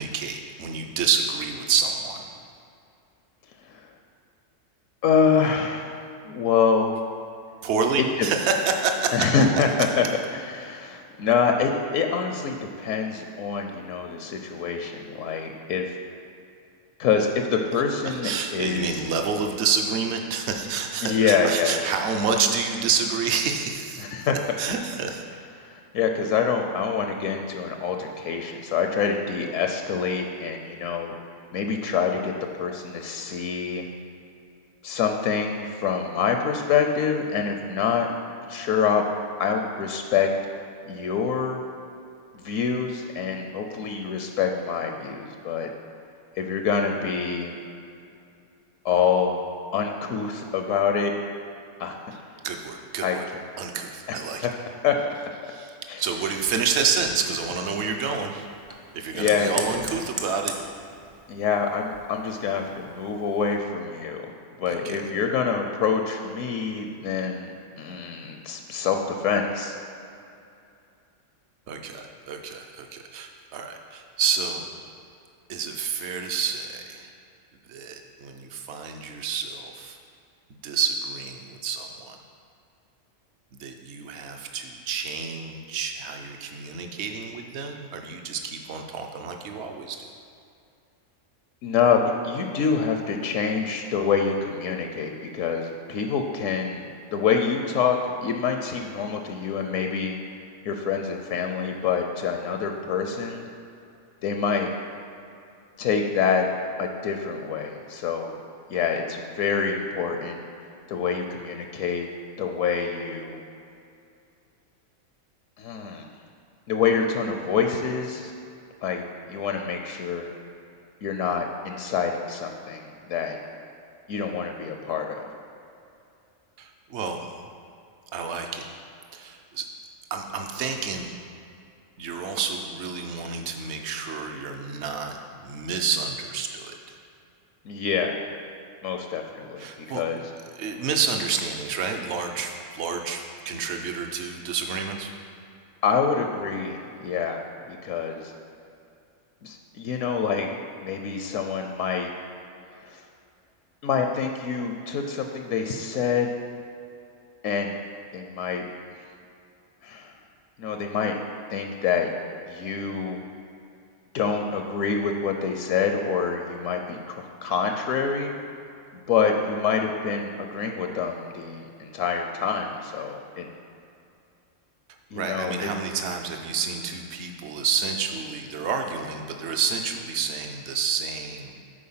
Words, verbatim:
communicate when you disagree with someone? Uh, well, it Poorly? dep Nah, it it honestly depends on, you know, the situation. Like, if, cause if the person You mean is, level of disagreement? yeah, Like, yeah. how much do you disagree? Yeah, cause I don't I don't wanna get into an altercation, so I try to de-escalate and, you know, maybe try to get the person to see something from my perspective, and if not, sure, I'll I respect your views and hopefully you respect my views. But if you're gonna be all uncouth about it, Good word, good I word. Uncouth. I like it. can So what do you finish that sentence? Because I want to know where you're going. If you're going to be yeah, all uncouth about it, yeah, I'm I'm just gonna have to move away from you. But okay. if you're gonna approach me, then mm, it's self-defense. Okay, okay, okay. All right. So, is it fair to say that when you find yourself disagreeing with someone, that you have to change how you're communicating with them, or do you just keep on talking like you always do? No, you do have to change the way you communicate because people can, the way you talk, it might seem normal to you and maybe your friends and family, but to another person, they might take that a different way. So, yeah, it's very important the way you communicate, the way you, hmm, the way your tone of voice is. Like, you want to make sure you're not inciting something that you don't want to be a part of. Well, I like it. S- I'm, I'm thinking you're also really wanting to make sure you're not misunderstood. Yeah, most definitely. Well, Because, eh, misunderstandings, right? Large, large contributor to disagreements. I would agree, yeah, because, s- you know, like maybe someone might might think you took something they said and they might, you know, they might think that you don't agree with what they said or you might be c- contrary, but you might have been agreeing with them the entire time. So it, you Right. I know, mean, how it, many times have you seen two people essentially, they're arguing, but they're essentially saying the same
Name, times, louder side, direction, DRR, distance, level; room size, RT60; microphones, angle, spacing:
voice 1, 0.0-2.3 7.6-9.3 18.1-24.0 24.6-25.2 52.4-53.2 53.6-54.5 55.4-58.5 58.9-60.5 64.7-65.0 71.7-74.6 75.5-77.1 77.7-80.0 80.6-82.2 83.5-90.1 126.6-127.2 128.1-128.6 129.1-129.7 130.1-131.1 132.0-137.0 139.6-140.0 140.6-145.1 175.1-181.5, right 6 dB, 65° right, 4 dB, 0.9 m, -28 dB
voice 2, 3.6-3.9 5.0-6.0 6.2-7.0 8.2-8.3 9.1-10.0 10.3-15.9 17.0-19.0 21.0-21.8 24.0-24.4 25.6-31.1 31.5-33.9 34.8-38.1 38.5-39.0 39.4-40.3 40.9-41.6 42.3-45.7 46.4-47.6 48.8-51.1 51.8-51.9 52.2-52.4 53.0-53.4 54.1-54.2 54.4-54.5 54.8-55.1 55.9-56.0 59.1-59.6 61.3-64.3 64.6-67.5 67.8-69.8 91.6-100.2 100.6-103.5 104.2-104.7 105.8-106.5 106.8-108.4 108.7-110.4 110.9-112.1 112.4-113.4 115.6-116.1 116.7-118.3 118.8-120.3 121.0-123.4 124.1-125.3 137.6-138.2 138.8-140.3 145.8-148.3 149.4-150.5 150.8-152.1 152.7-153.0 153.8-156.4 157.4-157.8 158.1-158.6 159.8-160.1 160.6-161.1 161.5-162.1 162.5-163.2 164.1-168.3 168.9-173.5 175.1-175.7, left 6 dB, 80° left, 4 dB, 0.9 m, -26 dB
Fire, 56.3-63.6, right 2 dB, 35° right, 0.3 m, -40 dB
8.5 x 4.4 x 5.6 m, 2.6 s
omnidirectional pair, 1.3 m